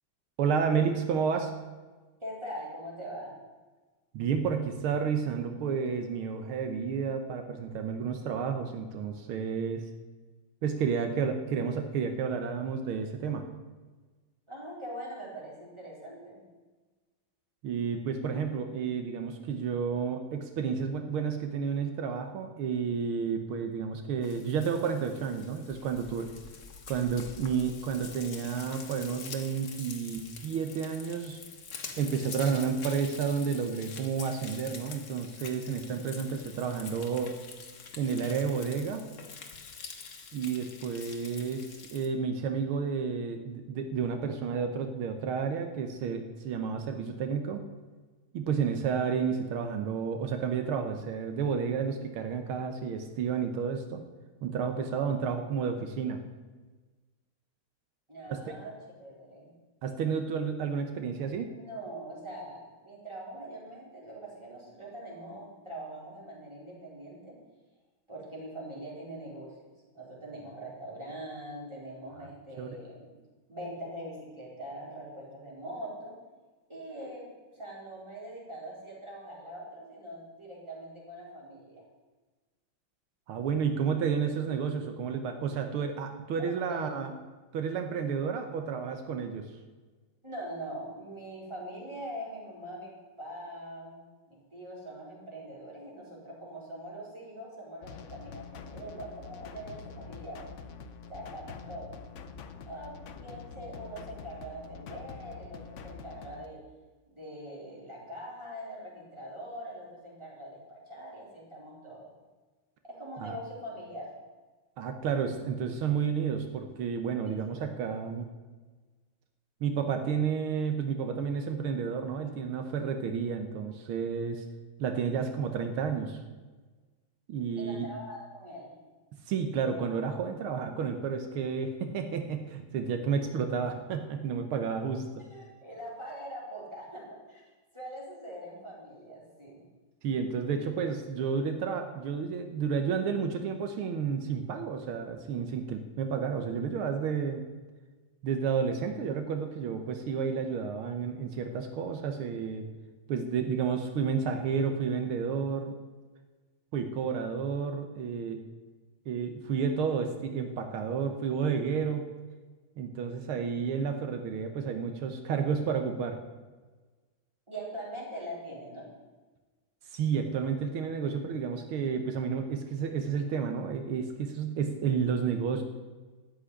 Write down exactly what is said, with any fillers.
Hola, Melix, ¿cómo vas? ¿Qué tal? ¿Cómo te va? Bien, por aquí estaba revisando pues mi hoja de vida para presentarme algunos trabajos, entonces pues quería que, habla- queríamos, quería que habláramos de ese tema. Ah, qué bueno, me parece interesante. Y pues, por ejemplo, eh, digamos que yo, experiencias bu- buenas que he tenido en el trabajo, eh, pues digamos que yo ya tengo cuarenta y ocho años, ¿no? Entonces cuando tuve, cuando, mi, cuando tenía por ahí unos veintisiete años, empecé a trabajar en una empresa donde logré como ascender, ¿no? Entonces en esta empresa empecé trabajando en el área de bodega y después eh, me hice amigo de, de, de una persona de, otro, de otra área que se, se llamaba servicio técnico. Y pues en esa área inicié trabajando, o sea, cambié de trabajo de ser de bodega de los que cargan cajas y estiban y todo esto, un trabajo pesado, a un trabajo como de oficina. ¿Has, te- Ah, chévere. has tenido tú al- alguna experiencia así? No, o sea, mi trabajo mayormente, lo que pasa es que nosotros tenemos, trabajamos de manera independiente porque mi familia tiene negocios. Nosotros tenemos restaurante, tenemos Ah, chévere. este, ventas de bicicletas, repuestos de moto. Y, eh, o sea, no me he dedicado así a trabajarle a otros, sino directamente con la familia. Ah, bueno, ¿y cómo te vienen esos negocios o cómo les va? O sea, ¿tú, er- ah, ¿tú eres Súper. la, tú eres la emprendedora o trabajas con ellos? No, no, no. Mi familia es mi mamá, mi papá, mis tíos son los emprendedores y nosotros como somos los hijos, somos los que básicamente es como un negocio familiar. O sea, estamos todos. Ah, bien, se- uno se encarga de vender, el otro se encarga de, de la caja, de la registradora, el otro se encarga de despachar y así estamos todos. Es como un Ah, negocio familiar. ah, claro, es- entonces son muy unidos porque, bueno, Sí, digamos sí. acá, mi papá tiene, pues mi papá también es emprendedor, ¿no? Él tiene una ferretería, entonces la tiene ya hace como treinta años. ¿Y no has Y trabajado con él? sí, claro, cuando era joven trabajaba con él, pero es que sentía que me explotaba, no me pagaba justo. Y la paga era poca. Suele suceder en familias, sí. Sí, entonces de hecho, pues yo duré, tra- yo duré, duré ayudándole mucho tiempo sin, sin pago, o sea, sin, sin que él me pagara. O sea, yo lo llevaba desde, desde adolescente. Yo recuerdo que yo pues iba y le ayudaba en, en ciertas cosas, eh, pues de- digamos, fui mensajero, fui vendedor, fui cobrador, eh, eh, fui de todo, esti- empacador, fui bodeguero. Entonces ahí en la ferretería pues hay muchos cargos para ocupar. Y actualmente la tiene, ¿no? Sí, actualmente él tiene negocio, pero digamos que pues a mí no, es que ese, ese es el tema, ¿no? E- Es que esos, es, el- los negocios,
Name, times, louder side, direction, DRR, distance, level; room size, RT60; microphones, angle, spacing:
voice 1, 0.4-1.5 4.1-9.8 10.6-13.4 17.6-26.3 26.9-31.4 32.0-37.3 38.0-39.0 40.3-47.6 48.3-54.0 54.4-56.2 58.3-58.4 59.8-61.5 72.6-72.8 83.3-87.1 87.5-89.5 113.2-113.4 114.8-118.3 119.6-124.4 124.8-126.2 127.3-127.9 129.3-135.2 140.0-147.4 148.2-152.7 153.1-155.8 156.7-158.4 159.1-162.1 162.8-166.2 169.9-175.6, right 6 dB, 80° right, 6 dB, 1.8 m, -31 dB
voice 2, 2.2-3.3 14.5-16.4 58.1-59.5 61.5-67.4 68.1-69.5 69.9-73.1 73.5-76.1 76.7-77.3 77.5-81.8 86.7-86.9 90.2-92.9 93.2-94.0 94.3-100.4 101.1-101.9 102.7-106.6 107.1-112.1 112.8-114.1 117.2-117.3 127.6-128.7 133.0-133.3 135.3-139.6 167.5-168.9, right 1 dB, 15° right, -5 dB, 4.1 m, -42 dB
Frying (food), 24.2-42.1, left 6 dB, 50° left, 1.7 m, -46 dB
sound 1, 97.8-106.5, left 5 dB, 70° left, 0.7 m, -45 dB
13.0 x 6.3 x 9.8 m, 1.3 s
omnidirectional pair, 2.3 m